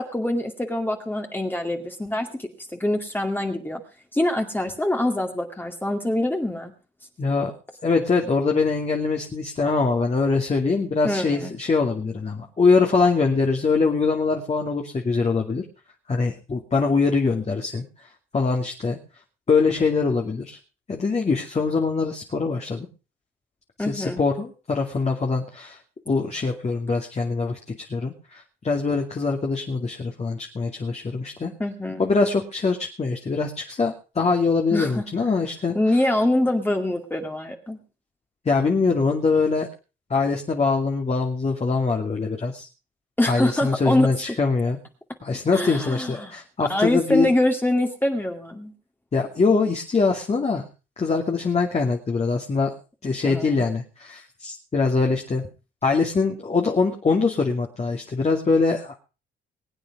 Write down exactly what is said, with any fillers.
dakika boyunca Instagram'a bakmanı engelleyebilirsin. Dersin ki işte günlük süremden gidiyor. Yine açarsın ama az az bakarsın. Anlatabildim mi? Ya evet evet orada beni engellemesini istemem ama ben öyle söyleyeyim. Biraz şey Hmm. şey olabilir hani ama. Uyarı falan gönderirse öyle uygulamalar falan olursa güzel olabilir. Hani bu- bana uyarı göndersin falan işte. Böyle şeyler olabilir. Ya dediğim gibi işte son zamanlarda spora başladım. Hı İşte hı. spor tarafında falan o şey yapıyorum. Biraz kendime vakit geçiriyorum. Biraz böyle kız arkadaşımla dışarı falan çıkmaya çalışıyorum işte. Hı hı. O biraz çok dışarı çıkmıyor işte. Biraz çıksa daha iyi olabilir benim için ama işte Niye? Onun da bağımlılıkları var ya. ya bilmiyorum onda böyle ailesine bağlılığı, bağlılığı falan var böyle biraz. Ailesinin O sözünden nasıl? çıkamıyor. Ay İşte nasıl diyeyim sana işte Ay haftada seninle bir görüşmeni istemiyor mu? ya yo istiyor aslında da kız arkadaşımdan kaynaklı biraz aslında şey değil Ha. yani. Biraz öyle işte ailesinin o da onu, onu da sorayım hatta işte biraz böyle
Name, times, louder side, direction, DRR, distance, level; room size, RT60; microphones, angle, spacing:
voice 1, 0.0-3.8 4.1-6.7 11.0-11.5 23.8-24.2 31.6-32.1 34.7-35.1 35.7-37.8 43.2-44.1 45.5-46.3 46.7-48.7 53.2-53.7, left 1 dB, 10° left, 3 dB, 2.2 m, -24 dB
voice 2, 7.2-7.5 7.8-15.6 16.1-17.8 18.3-19.0 19.5-20.6 20.9-22.9 23.8-25.8 26.1-31.5 32.0-35.7 38.4-39.7 40.1-42.7 43.2-44.8 45.2-47.3 49.1-50.7 51.0-52.7 53.0-55.5 55.8-58.9, left 4 dB, 35° left, 1 dB, 2.5 m, -23 dB
22.0 x 8.8 x 4.9 m, 0.34 s
cardioid pair, 90°, 20 cm